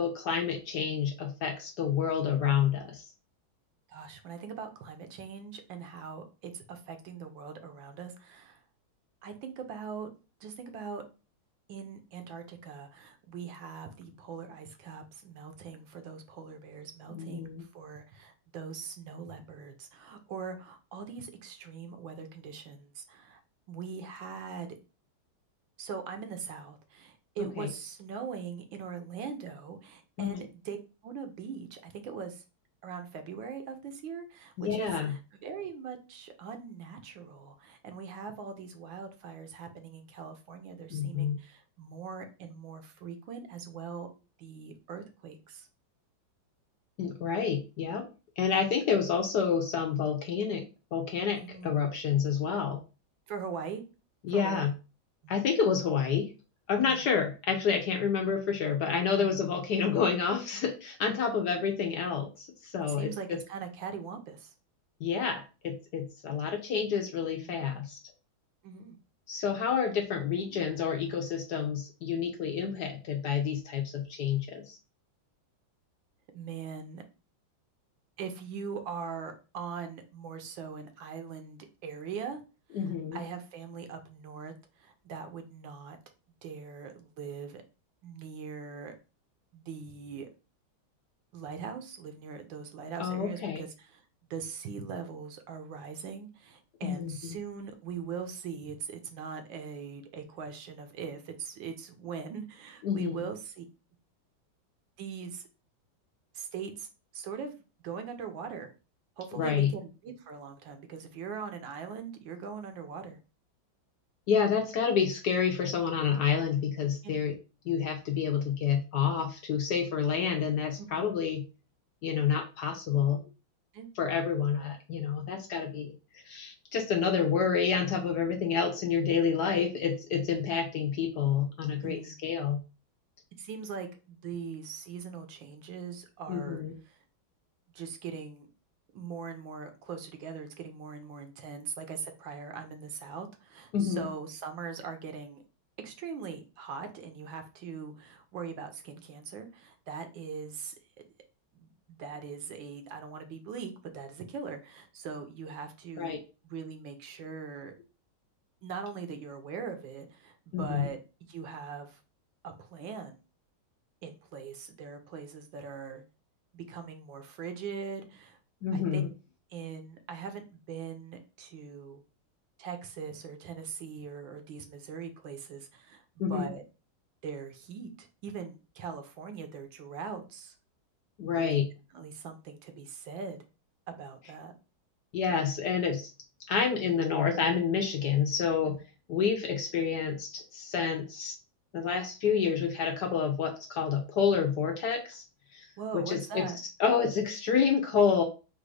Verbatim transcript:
climate change affects the world around us? Gosh, when I think about climate change and how it's affecting the world around us, I think about just think about in Antarctica, we have the polar ice caps melting for those polar bears, melting Mhm. for those snow leopards, or all these extreme weather conditions. We had so I'm in the South. It was Okay. snowing in Orlando and Mhm. Daytona Beach. I think it was around February of this year, which is Yeah. very much unnatural. And we have all these wildfires happening in California. They're seeming Mhm. more and more frequent, as well the earthquakes. Mm, right, yep, and I think there was also some volcanic volcanic Mhm. eruptions as well. For Hawaii? For Hawaii? Yeah, I think it was Hawaii. I'm not Mhm. sure. Actually, I can't remember for sure, but I know there was a volcano going off on top of everything else, so Seems it's like it's just kinda cattywampus. Yeah, it's it's a lotta changes really fast. Mhm. So how are different regions or ecosystems uniquely impacted by these types of changes? Man if you are on more so an island area, I Mhm. have family up north that would not dare live near the lighthouse, live near those lighthouse Oh, areas okay. because the sea levels are rising, and Mhm. soon we will see, it's it's not a a question of if, it's it's when we Mhm. will see these states sort of going underwater. Hopefully, we Right. can breathe for a long time because if you're on an island, you're going underwater. Yeah, that's gotta be scary for someone on an island because Yeah. there you have to be able to get off to safer land, and that's Mhm. probably, you know, not possible Yeah. for everyone, uh, you know, that's gotta be just another worry on top of everything else in your daily life. It's it's impacting people on a great Mhm. scale. It seems like the seasonal changes are Mhm. just getting more and more closer together, it's getting more and more intense. Like I said prior, I'm in the South, Mhm. so summers are getting extremely hot, and you have to worry about skin cancer. That is eh that is a I don't wanna be bleak, but that is a killer. So, you have to Right. really make sure not only that you're aware of it, Mhm. but you have a plan in place. There are places that are becoming more frigid. I think Mhm. in I haven't been to Texas or Tennessee or or these Missouri places, Mhm. but their heat, even California, their droughts, there's Right. definitely something to be said about that. Yes, and it's I'm in the North, I'm in Michigan, so Mhm. we've experienced since the last few years, we've had a couple of what's called a polar vortex, Woah, which what is is that? ex oh, it's extreme cold.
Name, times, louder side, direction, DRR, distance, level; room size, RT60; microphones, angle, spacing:
voice 1, 0.0-3.0 17.1-17.6 27.6-27.7 30.2-30.4 34.6-35.1 40.9-41.4 47.0-48.1 48.4-50.6 50.9-52.8 54.2-54.7 55.3-56.3 56.7-63.4 65.0-68.0 69.3-74.8 82.7-83.2 93.0-93.6 96.8-97.4 102.8-103.2 109.3-109.7 114.3-117.3 117.6-121.4 122.0-123.2 124.0-125.9 126.3-132.6 136.3-136.7 143.7-144.1 156.0-156.2 160.5-160.9 168.6-169.1 176.2-176.5 181.2-181.7 185.1-186.1 186.5-188.8 189.1-191.3 191.7-195.2 195.5-195.7 195.9-196.5 196.8-198.2, left 7 dB, 65° left, 3 dB, 1.1 m, -29 dB
voice 2, 3.9-8.6 9.2-10.1 10.4-11.0 11.7-23.4 23.7-24.7 25.8-30.8 31.0-32.4 32.8-44.1 44.4-45.7 51.3-51.7 53.3-53.8 54.3-54.6 55.2-55.4 56.8-57.1 59.1-59.4 62.9-64.5 67.4-67.9 68.6-69.0 76.3-77.0 78.2-82.4 82.8-86.0 86.4-87.6 88.0-88.9 89.5-90.3 91.3-94.0 94.3-103.6 105.0-105.4 106.3-106.9 107.1-107.6 107.8-108.7 109.2-113.2 117.0-117.2 120.8-121.1 123.7-123.9 127.9-128.2 131.8-132.2 133.4-137.0 137.7-138.5 138.9-145.4 145.8-150.7 151.5-157.7 158.6-161.0 161.3-162.0 162.4-163.2 164.0-166.0 166.5-168.4 168.7-169.0 169.5-172.0 172.6-176.0 176.3-176.6 177.2-180.5 181.4-181.5 181.9-183.4 183.9-184.5 188.7-188.8 195.8-196.6, right 6 dB, 75° right, 7 dB, 1.4 m, -41 dB
4.0 x 2.5 x 4.7 m, 0.31 s
omnidirectional pair, 2.2 m